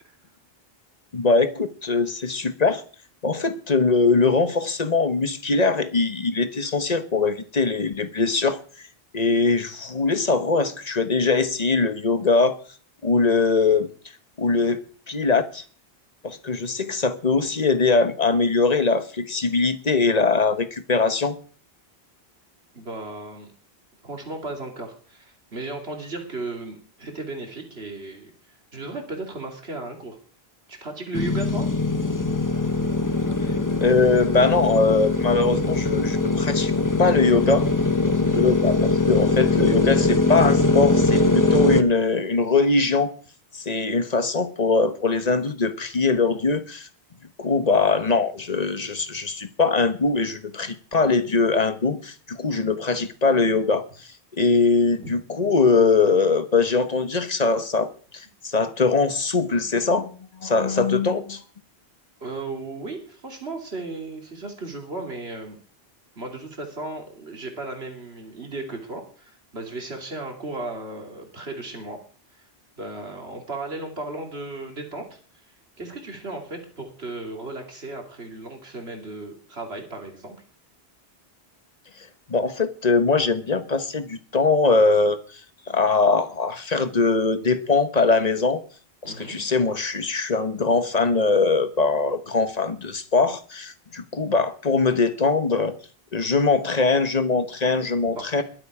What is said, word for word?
Bah écoute, euh, c'est super. En fait, le, le renforcement musculaire, il, il est essentiel pour éviter les, les blessures. Et je voulais savoir, est-ce que tu as déjà essayé le yoga ou le, ou le pilate? Parce que je sais que ça peut aussi aider à, à améliorer la flexibilité et la récupération. Bah, franchement, pas encore. Mais j'ai entendu dire que c'était bénéfique et je devrais peut-être m'inscrire à un cours. Tu pratiques le yoga, toi? Euh, ben non, euh, malheureusement, je je ne pratique pas le yoga. Euh, bah, parce que, en fait, le yoga, c'est pas un sport, c'est plutôt une, une religion. C'est une façon pour, euh, pour les hindous de prier leur Dieu. Du coup, bah non, je, je, je suis pas hindou et je ne prie pas les dieux hindous. Du coup, je ne pratique pas le yoga. Et du coup, euh, bah, j'ai entendu dire que ça, ça, ça te rend souple, c'est ça? Ça, ça te tente? Euh, oui, franchement, c'est c'est ça ce que je vois, mais euh, moi, de toute façon, j'ai pas la même idée que toi. Bah, je vais chercher un cours à- près de chez moi. Bah, en parallèle, en parlant de détente, qu'est-ce que tu fais en fait pour te relaxer après une longue semaine de travail, par exemple? Bah, en fait, euh, moi, j'aime bien passer du temps euh, à, à faire de, des pompes à la maison. Parce que tu Mhm. sais, moi, je suis, je suis un grand fan, euh, bah, grand fan de sport. Du coup, bah, pour me détendre, je m'entraîne, je m'entraîne, je m'entraîne. Parfait.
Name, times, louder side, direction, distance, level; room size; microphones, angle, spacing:
voice 1, 1.1-2.8 3.2-8.9 9.1-12.6 13.0-13.9 14.4-14.8 15.1-15.6 16.2-21.3 33.8-36.7 37.0-37.7 38.3-43.1 43.5-46.9 47.4-54.1 54.4-61.4 82.3-85.4 85.7-88.6 89.0-95.7 96.1-98.4, left 4 dB, 40° left, 1.2 m, -22 dB
voice 2, 22.7-23.5 24.0-30.2 30.7-31.7 62.2-65.6 66.2-72.0 72.4-72.5 72.8-75.2 75.8-80.4 89.0-89.4 98.1-98.4, right 2 dB, 80° right, 3.0 m, -35 dB
sound 1, 31.1-41.8, left 2 dB, 20° left, 0.9 m, -21 dB
21.5 x 7.9 x 4.9 m
omnidirectional pair, 1.0 m